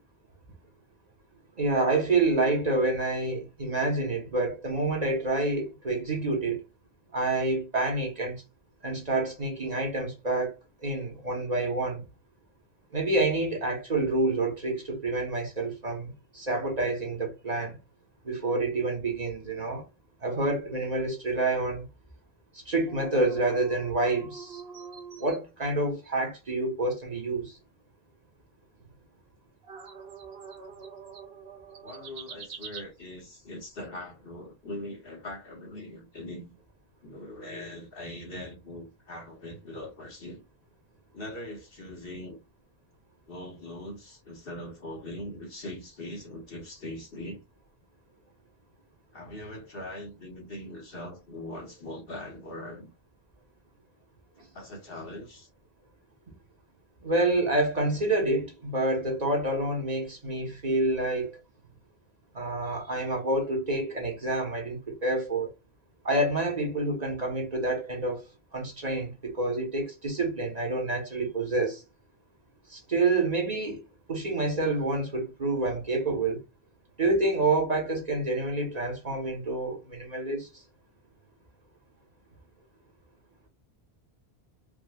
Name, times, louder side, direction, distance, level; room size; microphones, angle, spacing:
voice 1, 1.6-6.6 7.1-8.4 8.8-12.0 12.9-17.7 18.2-19.9 20.2-21.9 22.5-24.6 25.2-27.6 54.4-54.5 57.0-61.4 62.3-65.5 66.0-68.2 68.5-71.8 72.7-73.8 74.1-76.4 77.0-80.6, right 2 dB, 40° right, 1.2 m, -28 dB
sound 1, 22.9-25.7 26.0-26.1 26.5-26.6 29.6-32.8, right 5 dB, 70° right, 1.0 m, -44 dB
voice 2, 31.8-36.5 37.0-40.4 41.1-42.4 43.3-47.4 49.1-52.9 54.3-55.5, left 1 dB, 60° left, 1.5 m, -41 dB
4.8 x 2.3 x 2.2 m
omnidirectional pair, 1.1 m